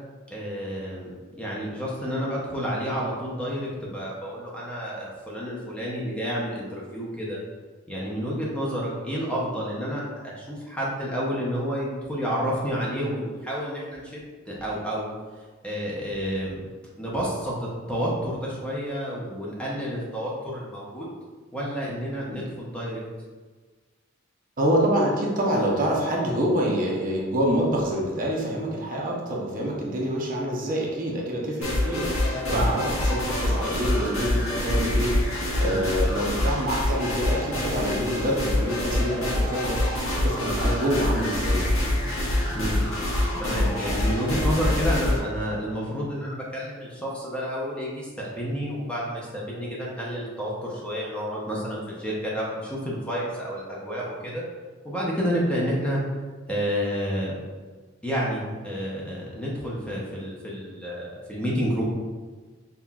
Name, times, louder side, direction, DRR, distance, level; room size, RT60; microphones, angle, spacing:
voice 1, 0.3-7.4 7.9-15.1 15.6-16.6 16.9-21.1 21.5-23.0 32.5-32.7 35.6-35.8 42.5-42.8 43.4-54.4 54.8-56.0 56.5-57.3 58.0-61.8, equal, 5° left, -5 dB, 0.6 m, -30 dB
voice 2, 24.6-32.1 32.5-39.8 40.2-41.7, equal, 40° right, -3 dB, 0.6 m, -26 dB
sound 1, 31.6-45.2, left 1 dB, 80° left, 0.9 m, -25 dB
5.6 x 2.2 x 2.3 m, 1.4 s
head